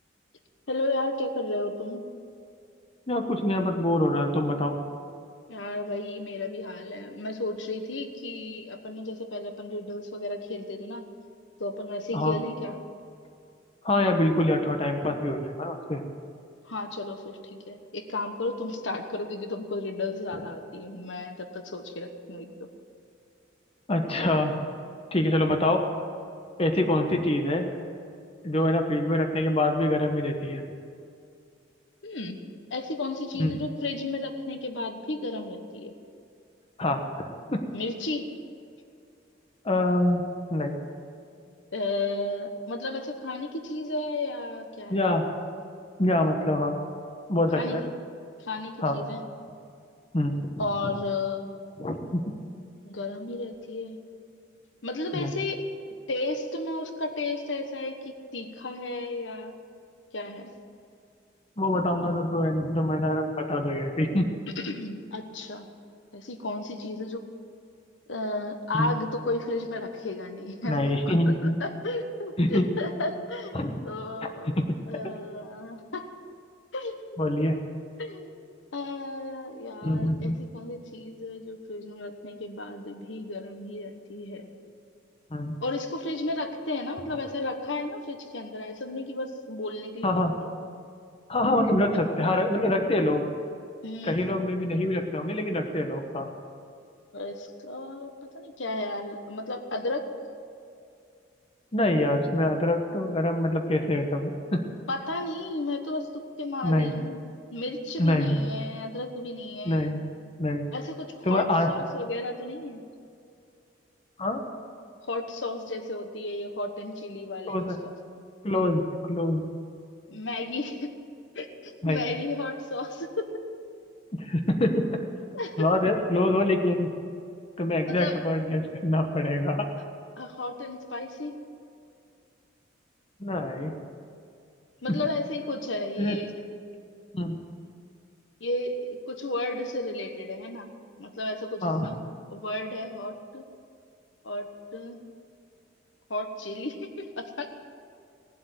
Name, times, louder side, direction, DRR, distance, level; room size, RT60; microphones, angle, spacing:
voice 1, 0.7-2.0 5.5-11.0 11.6-12.7 16.6-22.7 32.0-32.4 32.7-35.9 37.7-38.2 41.7-45.0 47.5-47.8 48.4-49.2 50.6-51.5 52.8-54.0 54.8-55.6 56.1-57.9 58.3-59.5 60.1-60.5 64.6-65.7 66.1-67.2 68.1-70.8 71.0-73.6 73.8-74.6 74.9-76.0 76.7-76.9 78.0-78.3 78.7-84.5 85.6-90.5 93.8-94.2 97.1-100.0 104.9-106.1 106.4-107.2 107.5-110.0 110.7-112.8 115.1-117.9 120.1-120.9 121.3-123.4 125.3-125.7 127.9-128.1 130.2-131.3 134.8-136.3 138.4-140.7 141.0-142.0 142.3-143.4 144.2-145.0 146.1-147.5, left 2 dB, 80° left, 6 dB, 1.2 m, -33 dB
voice 2, 3.1-4.8 12.1-12.4 13.8-16.0 23.9-24.5 25.1-25.8 26.6-27.7 28.4-30.6 33.4-33.6 36.8-37.6 39.6-40.2 40.5-40.8 44.9-45.3 46.0-46.7 47.3-47.8 48.8-49.0 50.1-50.9 51.8-52.4 55.1-55.3 61.6-64.3 68.7-68.9 70.6-71.6 72.4-72.7 73.5-73.8 74.5-74.8 77.2-77.6 79.8-80.4 85.3-85.6 90.0-90.3 91.3-93.3 94.0-96.3 101.7-104.7 106.6-106.9 108.0-108.4 109.6-110.0 110.4-110.7 111.2-111.7 114.2-114.4 117.5-117.8 118.4-119.4 121.8-122.0 124.2-124.9 125.6-126.9 127.6-129.7 133.2-133.8 134.9-135.0 136.0-136.2 137.1-137.3 141.6-141.9, left 1 dB, 30° left, 4 dB, 1.1 m, -25 dB
18.0 x 7.8 x 9.3 m, 2.4 s
head